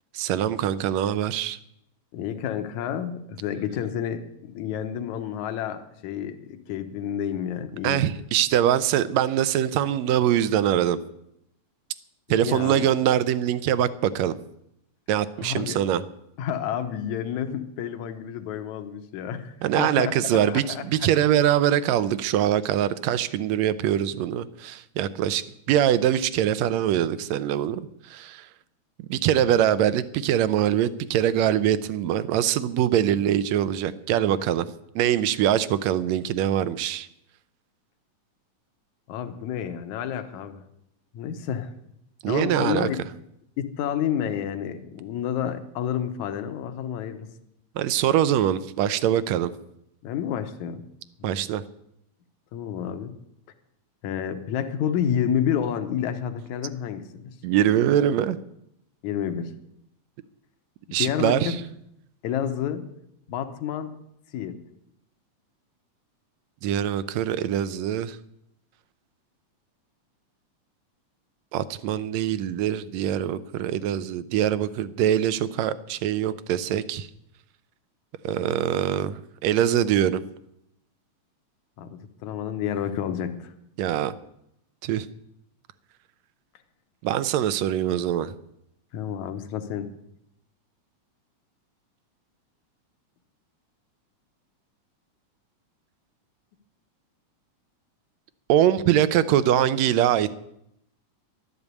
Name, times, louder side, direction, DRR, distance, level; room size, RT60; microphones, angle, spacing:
voice 1, 0.1-1.6 7.8-11.0 12.3-14.3 15.1-16.0 19.6-25.4 25.7-28.4 29.1-34.7 35.0-37.1 42.2-42.9 47.8-49.5 51.2-51.6 57.4-58.4 60.9-61.6 66.6-68.2 71.5-77.1 78.2-80.2 83.8-84.1 84.8-85.1 87.0-88.3 98.5-100.4, right 10 dB, 75° right, 15 dB, 1.9 m, -23 dB
voice 2, 2.1-8.1 12.3-12.9 15.4-15.8 16.4-21.1 39.1-40.7 41.1-41.7 42.3-43.0 43.6-47.3 50.0-50.9 51.2-51.3 52.5-53.1 54.0-57.3 59.0-59.5 61.0-61.6 62.2-62.9 63.3-63.9 64.3-64.6 81.8-83.5 88.9-89.9, left 9 dB, 80° left, 8 dB, 2.4 m, -30 dB
12.5 x 12.0 x 8.3 m, 0.78 s
omnidirectional pair, 3.4 m